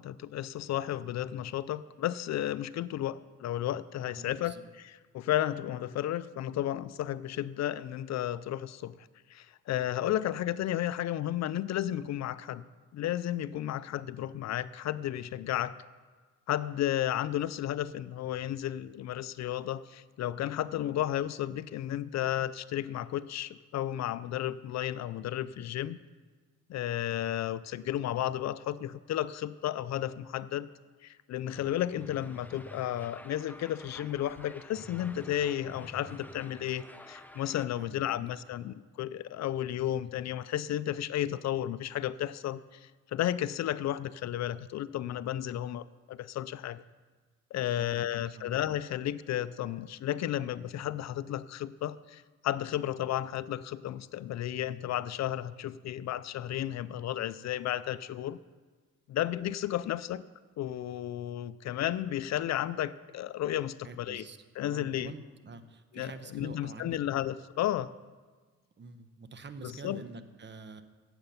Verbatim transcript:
أنت بتبقى لسه صاحي وفي بداية نشاطك، بس مشكلته الوقت، لو الوقت هيسعفك بالضبط. وفعلًا هتبقى متفرّغ، فأنا طبعًا أنصحك بشدة إن أنت تروح الصبح. آآ هاقول لك على حاجة تانية وهي حاجة مهمة، إن أنت لازم يكون معاك حد، لازم يكون معاك حد بيروح معاك، حد بيشجّعك، حد عنده نفس الهدف إن هو ينزل يمارس رياضة، لو كان حتى الموضوع هيوصل بيك إن أنت تشترك مع coach أو مع مدرب أونلاين أو مدرب في الgym آآ وتسجلوا مع بعض بقى تحط يحط لك خطة أو هدف محدد، لإن خلي بالك أنت لمّا تبقى نازل كده في الgym لوحدك بتحس إن أنت تايه أو مش عارف أنت بتعمل إيه، مثلًا لو بتلعب مثلًا ك أول يوم، تاني يوم هتحس إن أنت ما فيش أي تطوّر، ما فيش حاجة بتحصل، فده هيكسلك لوحدك خلي بالك، هتقول طب ما أنا بانزل أهو ما ما بيحصلش حاجة. آآ، إمم. فده هيخلّيك ت تطنّش، لكن لمّا يبقى في حد حاطط لك خطة، حد خبرة طبعًا حاطط لك خطة مستقبلية، أنت بعد شهر هتشوف إيه، بعد شهرين هيبقى الوضع إزاي، بعد تلات شهور، ده بيدّيك ثقة في نفسك، وكمان بيخلّي عندك آآ، رؤية مستقبلية، حافز أنت نازل آه، ليه؟ كمان آه، ل في حافز إن كده أنت وأبقى مستني عندك الهدف، آه، إمم، متحمس كده بالضبط. لإنك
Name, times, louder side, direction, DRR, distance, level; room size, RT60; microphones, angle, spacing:
voice 1, 0.0-8.9 9.3-12.6 12.9-15.7 16.5-26.0 26.7-30.7 31.0-46.8 47.5-58.4 59.1-60.2 60.6-64.2 64.6-65.1 65.9-67.9 69.6-70.0, left 12 dB, 60° left, 17 dB, 0.5 m, -33 dB
voice 2, 4.1-4.6 37.7-38.3 47.8-48.6 63.8-64.4 64.6-67.0 68.8-70.8, right 4 dB, 35° right, 10 dB, 1.0 m, -47 dB
sound 1, 31.5-37.7, left 1 dB, 5° left, 0.7 m, -49 dB
16.0 x 7.9 x 5.7 m, 1.4 s
cardioid pair, 90°, 30 cm